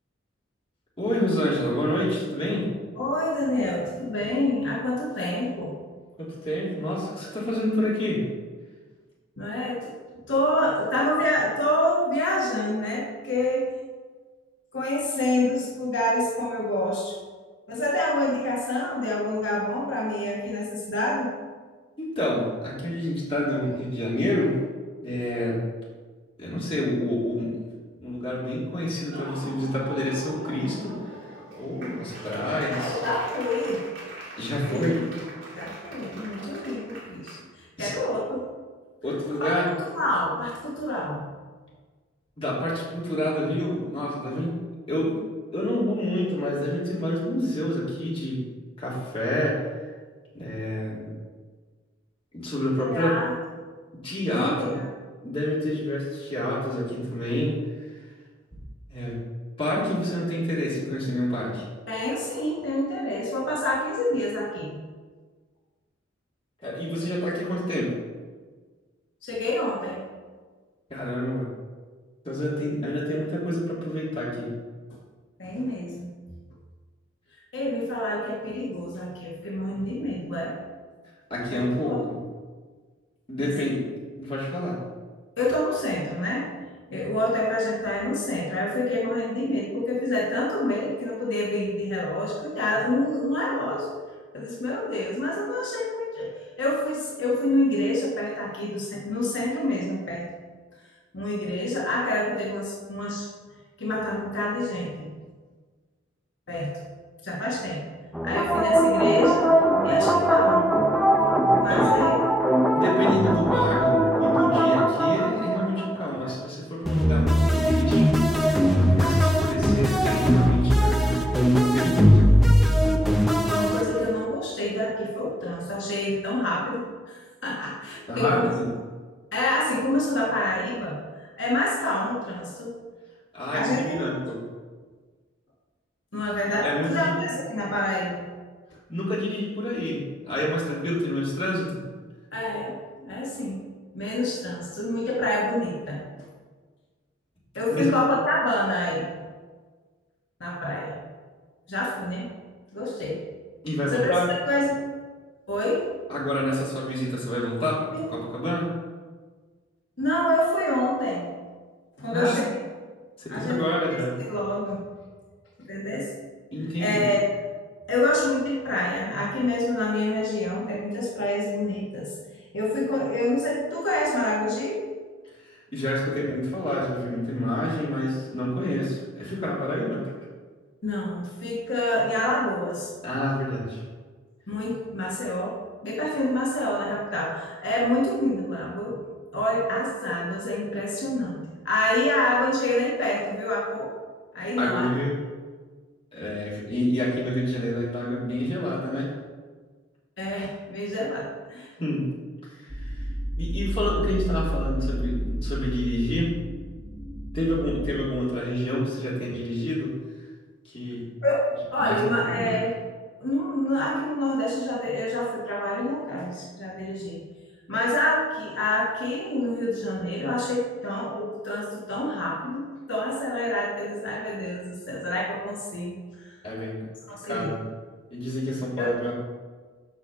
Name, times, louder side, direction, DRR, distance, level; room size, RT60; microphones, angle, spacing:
voice 1, 1.0-2.7 6.2-8.2 22.0-24.6 25.0-25.6 26.4-27.6 28.0-31.3 31.6-33.0 34.4-35.0 37.8-37.9 39.0-39.7 42.4-44.5 44.9-45.2 45.5-48.4 48.8-49.7 50.3-51.0 52.3-53.2 54.0-54.8 55.2-57.6 58.9-59.2 59.6-61.6 66.6-67.9 70.9-71.5 72.2-74.5 81.3-82.2 83.3-83.8 84.2-84.8 111.7-111.9 112.7-118.3 118.7-122.3 128.1-128.6 133.3-134.4 136.6-137.2 138.9-141.8 147.7-147.9 153.6-154.3 156.1-158.7 162.1-162.4 163.2-164.2 166.5-167.1 175.4-180.0 183.0-183.8 194.6-195.1 196.1-199.1 201.8-202.1 202.5-203.0 203.3-206.3 207.3-209.9 210.6-211.1 211.8-212.5 226.4-226.8 227.2-227.6 228.1-229.1, left 1 dB, 30° left, -7 dB, 3.3 m, -28 dB
voice 2, 3.0-5.7 9.4-9.9 10.3-13.7 14.7-17.1 17.7-21.3 32.6-33.8 34.6-35.1 35.5-38.5 39.4-39.5 39.9-41.3 52.8-53.3 54.3-54.9 61.9-64.7 69.2-70.0 75.4-76.1 77.5-80.6 81.5-82.0 83.4-83.5 85.4-86.5 86.9-93.9 94.3-100.2 101.1-103.3 103.8-105.1 106.5-106.7 107.2-107.8 108.2-109.5 109.8-110.7 111.6-112.1 123.5-128.5 129.3-132.7 133.5-134.2 136.1-138.2 142.3-143.6 143.9-146.0 147.5-149.1 150.4-151.0 151.7-152.3 152.7-153.2 153.8-154.1 154.4-154.9 155.5-155.8 157.9-158.0 160.0-161.3 162.0-162.6 163.3-164.0 164.3-164.8 165.7-166.1 166.8-167.2 167.9-172.1 172.5-174.8 180.8-182.9 184.5-189.0 189.3-191.4 191.6-193.9 194.3-194.9 200.2-201.7 211.2-211.4 211.7-212.7 213.2-217.2 217.7-225.9 226.2-226.4 227.1-227.5 228.8-228.9, left 1 dB, 65° left, -4 dB, 1.7 m, -27 dB
Laughter / Applause, 29.0-37.4, right 1 dB, 65° right, 2.9 m, -40 dB
sound 1, 108.1-116.3 116.8-124.3, equal, ahead, 0.6 m, -20 dB
sound 2, 202.7-207.9, equal, 40° right, 2.4 m, -30 dB
8.2 x 5.8 x 6.9 m, 1.4 s
head